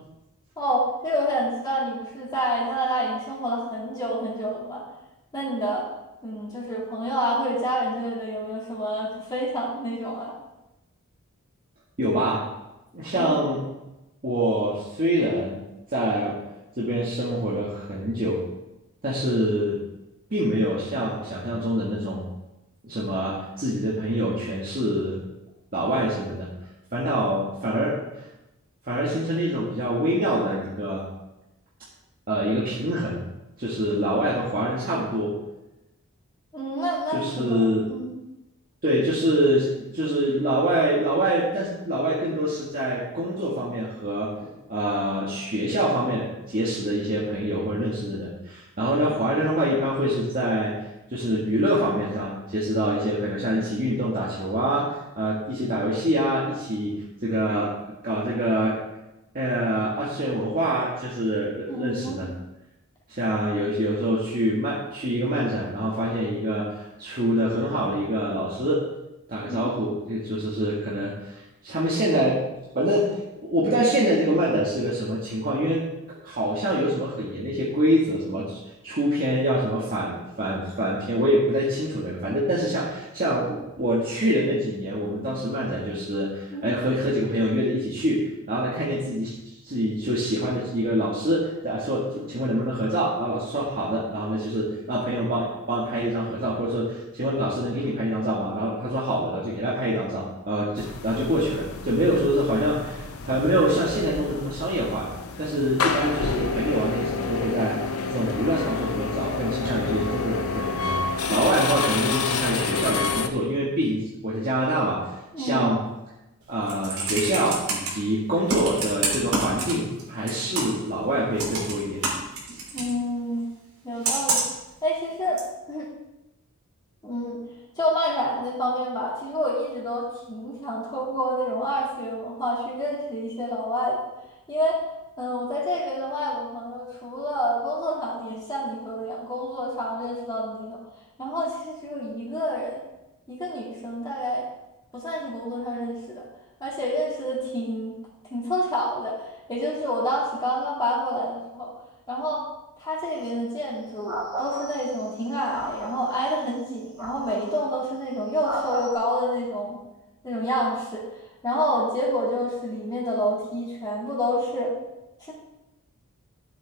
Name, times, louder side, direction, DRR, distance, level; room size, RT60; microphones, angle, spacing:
voice 1, 0.6-4.8 5.3-5.9 6.2-10.3 13.1-13.4 36.5-38.1 61.7-62.2 69.4-69.7 86.5-86.8 115.3-115.7 122.7-123.5 123.8-124.5 124.8-125.4 125.7-125.9 127.0-127.4 127.8-134.0 134.5-134.8 135.2-140.8 141.2-142.8 143.3-144.5 144.9-146.2 146.6-148.0 148.3-151.7 152.1-152.4 152.8-159.8 160.2-161.0 161.4-164.7, equal, 20° left, -5 dB, 2.4 m, -28 dB
voice 2, 12.0-12.5 12.9-13.6 14.2-15.6 15.9-16.4 16.8-18.4 19.0-19.8 20.3-22.2 22.8-25.3 25.7-26.5 26.9-28.2 28.8-31.0 32.3-33.2 33.6-35.3 37.1-37.9 38.8-50.7 51.1-56.9 57.2-57.7 58.0-58.8 59.3-62.3 63.1-68.8 69.3-72.4 72.7-75.8 76.2-78.6 78.8-89.3 89.6-105.1 105.4-107.8 108.1-115.0 115.4-115.8 116.5-122.0, equal, 40° right, -7 dB, 1.9 m, -25 dB
sound 1, 100.8-113.3, left 4 dB, 75° left, 0.8 m, -29 dB
Computer keyboard, 116.5-117.9 118.5-120.0 120.3-120.9 121.4-122.9 124.0-124.6 125.4-125.5, right 3 dB, 80° right, 3.4 m, -27 dB
sound 2, 153.1-153.3 154.1-155.1 155.5-156.1 157.0-157.6 158.4-158.9, right 1 dB, 20° right, 2.2 m, -33 dB
12.0 x 8.1 x 3.6 m, 0.95 s
head